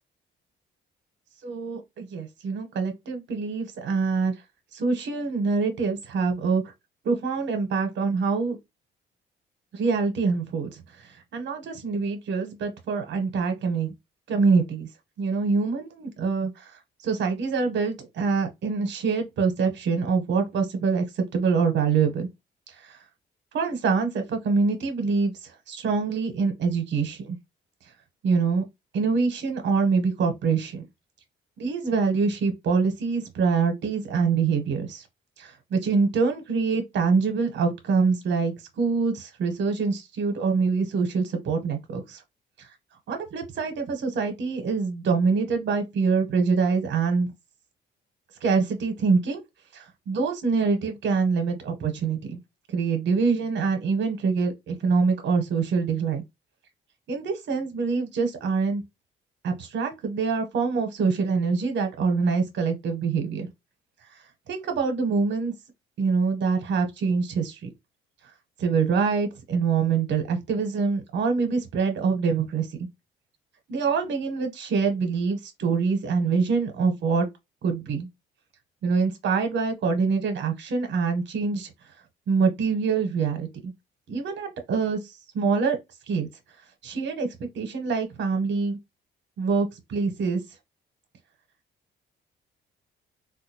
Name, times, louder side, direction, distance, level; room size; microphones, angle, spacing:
voice 1, 1.4-4.3 4.7-6.6 7.0-8.6 9.7-10.7 11.0-13.9 14.3-14.9 15.2-16.7 17.0-21.0 21.3-22.3 22.8-23.0 23.5-27.4 28.2-28.6 28.9-30.8 31.6-35.0 35.4-42.2 42.6-42.7 43.1-47.3 48.4-49.4 49.7-52.4 52.7-56.2 57.1-58.8 59.4-63.5 64.5-65.5 66.0-67.7 68.6-72.7 73.7-77.3 77.6-78.1 78.8-81.7 82.3-83.7 84.1-85.8 86.1-86.3 86.8-87.3 87.5-88.8 89.4-90.4, right 5 dB, 65° right, 1.0 m, -25 dB
3.7 x 2.3 x 2.8 m
cardioid pair, 90°, 20 cm